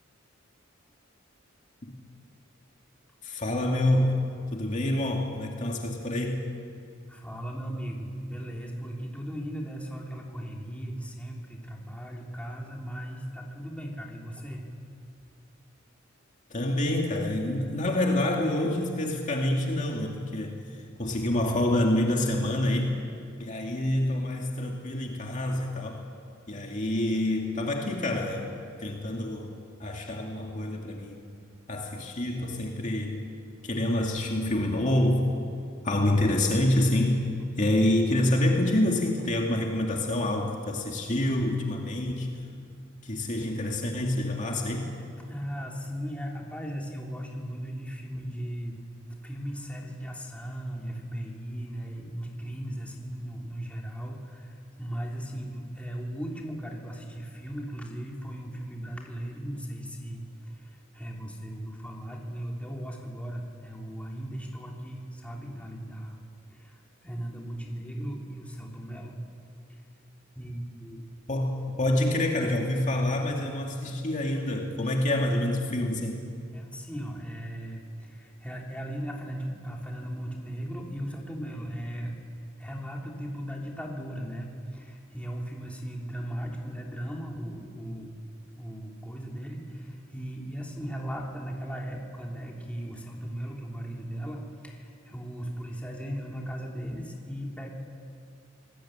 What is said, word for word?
Fala, meu. Tudo bem, irmão? Como é que estão as coisas por aí? Fala, meu amigo. Beleza, por aqui tudo indo, né? Só aquela correria de sempre, trabalho, casa, mas tá tudo bem, cara. E você? Também, cara. Na verdade, hoje especificamente não, né? Porque consegui uma folga no meio da semana aí. E aí tô mais tranquilo em casa e tal. E aí tava aqui, cara, tentando achar alguma coisa pra mim assistir. Tô sempre querendo assistir um filme novo, algo interessante, assim. E aí queria saber contigo, assim, tu tem alguma recomendação, algo que tu assistiu ultimamente, que seja interessante, seja massa aí? Ah, sim, é, rapaz, assim, eu gosto muito de filme de filmes e séries de ação, de F B I, né? De crimes, assim, no, no geral. Mas, assim, é, o último, cara, que eu assisti filme, inclusive, foi um filme brasileiro. Não sei se é, você ouviu falar, que ganhou até o Oscar agora. É o Ainda Estou Aqui, sabe? Da, da Fernanda Montenegro e o Selton Mello. E Po- Pode crer, cara, já ouvi falar, mas eu não assisti ainda. Como é que é mais ou menos o filme, assim? é assim, ó, é, é, é ali na Fernanda, a Fernanda Montenegro e o Selton Mello. É, relata o tempo da ditadura, né? E é um filme assim dramático, né? Drama, o, o, o coisa dele. E, e assim, relata naquela época, né, que o Selton Mello, que é o marido dela, os policiais entram na casa deles e pegam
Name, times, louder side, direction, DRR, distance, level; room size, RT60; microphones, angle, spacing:
voice 1, 3.2-4.2 4.5-6.4 16.5-20.6 21.0-22.9 23.4-26.0 26.5-28.5 28.8-29.5 29.8-31.2 31.7-33.2 33.6-35.4 35.8-37.3 37.6-42.3 43.0-44.9 71.3-76.2, left 1 dB, 40° left, 0 dB, 2.4 m, -27 dB
voice 2, 7.1-14.7 45.3-48.8 49.2-66.2 66.5-69.2 69.7-69.8 70.3-71.0 76.5-82.1 82.6-88.1 88.6-97.7, equal, 5° left, -1 dB, 3.2 m, -37 dB
26.5 x 20.0 x 8.9 m, 2.3 s
head